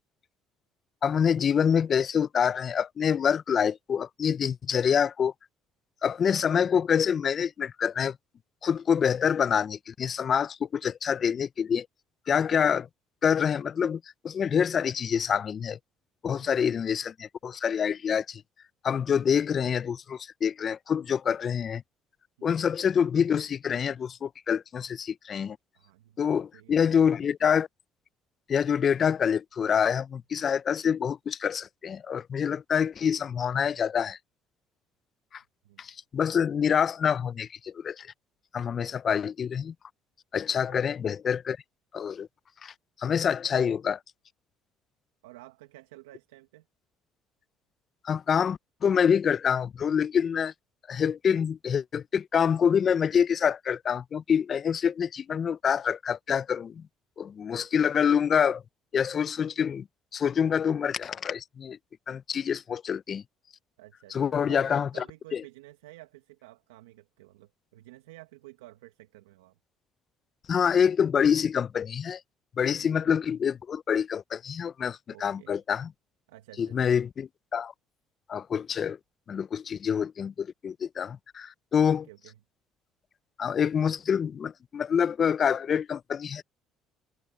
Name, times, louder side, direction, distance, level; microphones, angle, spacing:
voice 1, 1.0-5.3 6.0-8.2 8.6-11.9 12.3-12.9 13.2-15.8 16.2-18.4 18.8-21.8 22.4-25.6 26.2-27.7 28.5-34.2 35.3-35.4 35.8-38.1 38.5-39.7 40.3-41.6 41.9-42.3 42.6-42.7 43.0-44.0 48.0-50.5 50.9-56.8 57.2-58.6 58.9-59.8 60.1-61.8 62.1-63.2 64.1-65.0 65.3-65.4 70.5-72.2 72.6-75.9 76.6-77.7 78.3-79.0 79.3-82.0 83.4-86.4, left 7 dB, 45° left, 0.7 m, -26 dB
voice 2, 16.4-16.7 22.4-22.6 25.7-27.1 35.6-35.8 40.7-40.9 45.2-46.6 50.2-50.4 63.8-69.5 72.7-73.0 75.1-75.6 76.3-76.9 81.8-82.4, right 18 dB, 90° right, 1.6 m, -51 dB
hypercardioid pair, 65°, 0 cm